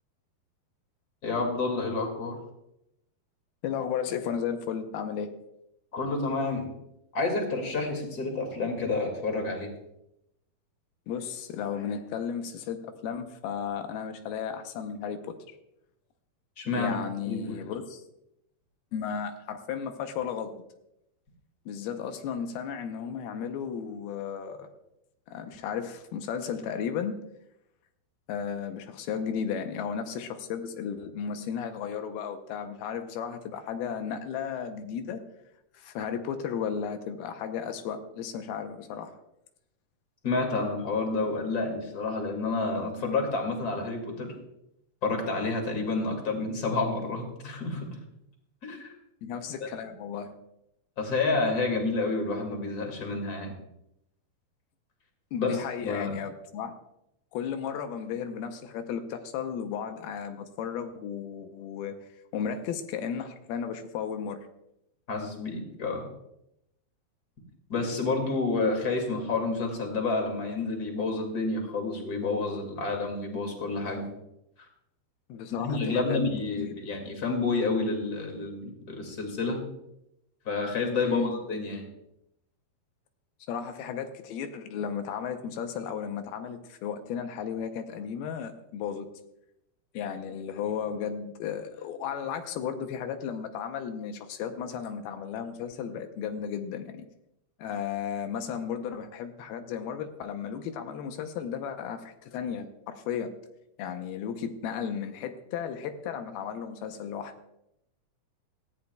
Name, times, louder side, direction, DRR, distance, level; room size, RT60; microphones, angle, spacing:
voice 1, 1.2-2.4 5.9-6.7 7.1-9.7 16.6-17.5 40.2-44.3 45.0-47.9 48.6-48.9 51.0-53.5 55.3-56.1 65.1-66.1 67.7-74.0 75.6-79.6 80.5-81.8, left 3 dB, 30° left, 3 dB, 1.9 m, -29 dB
voice 2, 3.6-5.3 11.1-15.3 16.7-18.0 18.9-20.5 21.7-24.7 25.3-27.2 28.3-35.2 35.7-39.1 49.2-50.3 55.3-56.8 57.3-62.0 62.3-64.5 75.3-76.2 76.6-76.7 81.0-81.3 83.5-89.1 89.9-97.1 97.6-103.3 103.8-107.3, left 7 dB, 75° left, 7 dB, 2.6 m, -34 dB
18.5 x 14.0 x 2.3 m, 0.84 s
omnidirectional pair, 4.6 m